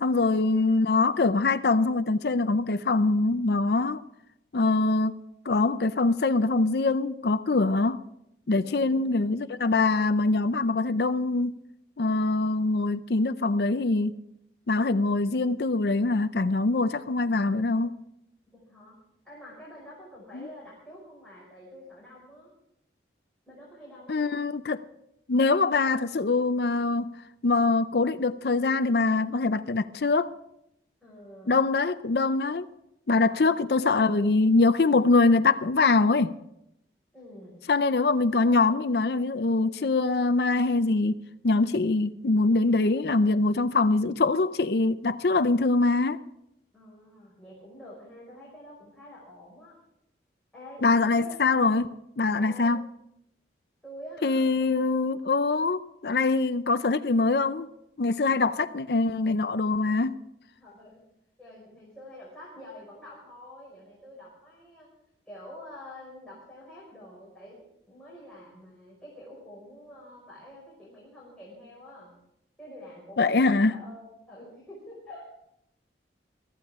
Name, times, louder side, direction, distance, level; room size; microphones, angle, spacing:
voice 1, 0.0-4.0 4.5-5.1 5.5-8.0 8.5-11.6 12.0-14.1 14.7-17.9 20.3-20.5 24.1-24.8 25.3-27.1 27.4-30.3 31.5-32.7 33.1-36.3 37.7-41.2 41.4-46.2 50.8-51.9 52.2-52.8 54.2-57.7 58.0-60.2 73.2-73.7, left 3 dB, 60° left, 0.5 m, -23 dB
voice 2, 8.6-9.1 18.5-19.0 19.2-22.5 23.5-24.4 31.0-31.6 33.2-33.6 37.1-37.6 46.7-49.7 50.5-50.9 51.1-51.4 52.3-52.7 53.8-54.9 59.8-60.0 60.6-61.0 61.4-64.9 65.3-72.1 72.6-75.3, left 1 dB, 5° left, 5.5 m, -47 dB
23.5 x 15.0 x 3.7 m
head